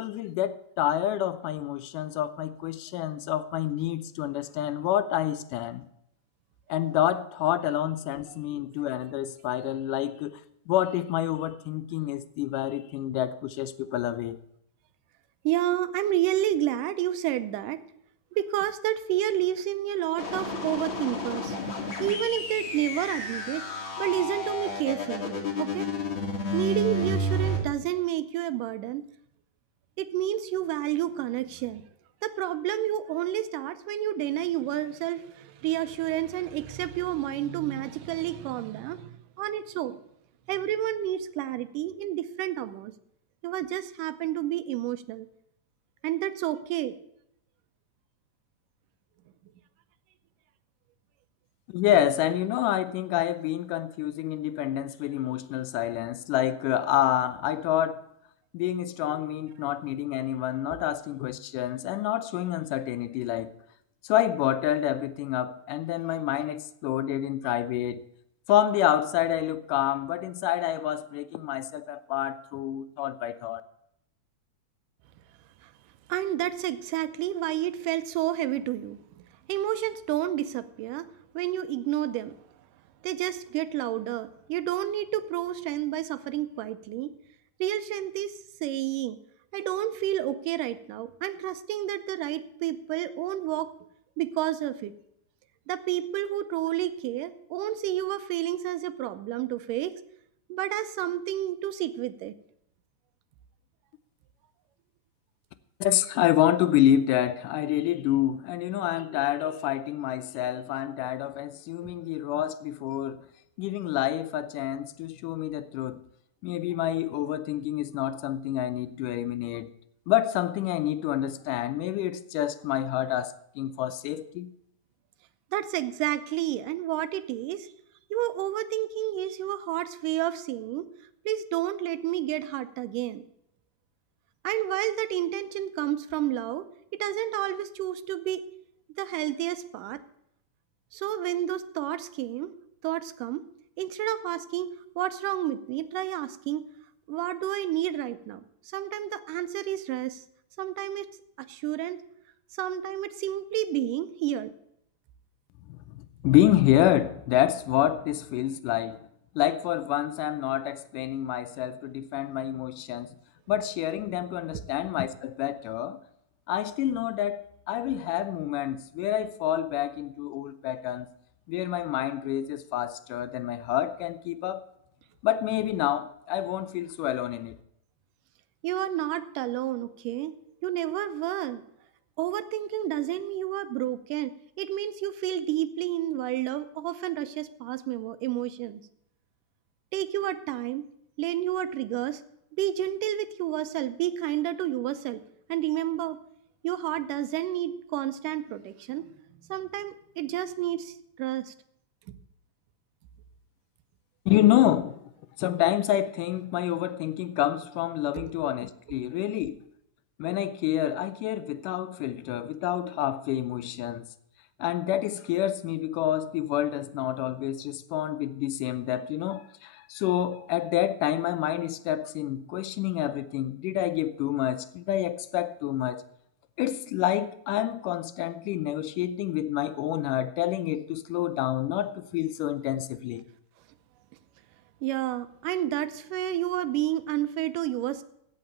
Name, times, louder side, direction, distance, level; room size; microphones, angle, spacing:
voice 1, 0.0-5.9 6.7-10.4 10.7-14.4 51.7-58.0 58.5-63.5 64.0-68.0 68.5-73.6 105.8-113.2 113.6-116.0 116.4-119.7 120.1-124.5 155.9-159.0 159.3-163.2 163.5-166.0 166.5-171.1 171.5-174.7 175.2-177.6 204.3-205.0 205.4-209.6 210.2-214.1 214.6-226.0 226.6-233.2, left 13 dB, 85° left, 2.2 m, -28 dB
voice 2, 15.5-17.8 18.3-21.6 22.0-23.6 24.0-25.9 26.5-29.0 30.0-31.8 32.2-40.0 40.5-42.9 43.4-45.3 46.0-46.9 60.7-60.8 75.6-75.7 76.1-81.1 81.3-82.3 83.0-87.1 87.6-88.3 88.6-89.2 89.5-93.7 94.2-94.9 95.7-100.0 100.5-102.3 125.5-127.7 128.1-130.9 131.3-133.2 134.4-136.7 136.9-138.4 139.0-140.0 140.9-142.5 142.8-143.4 143.8-146.7 147.1-148.4 148.7-150.2 150.6-151.1 151.4-152.0 152.6-154.5 164.5-164.6 178.6-180.3 180.6-181.6 182.2-184.3 184.6-188.8 189.9-190.8 191.2-192.2 192.6-195.2 195.5-196.2 196.6-199.1 199.5-201.5 202.1-202.2 208.1-208.3 208.9-209.0 234.8-238.0, right 13 dB, 85° right, 2.3 m, -30 dB
sound 1, 20.2-27.6, left 1 dB, 40° left, 2.4 m, -31 dB
16.0 x 5.8 x 6.7 m
omnidirectional pair, 3.7 m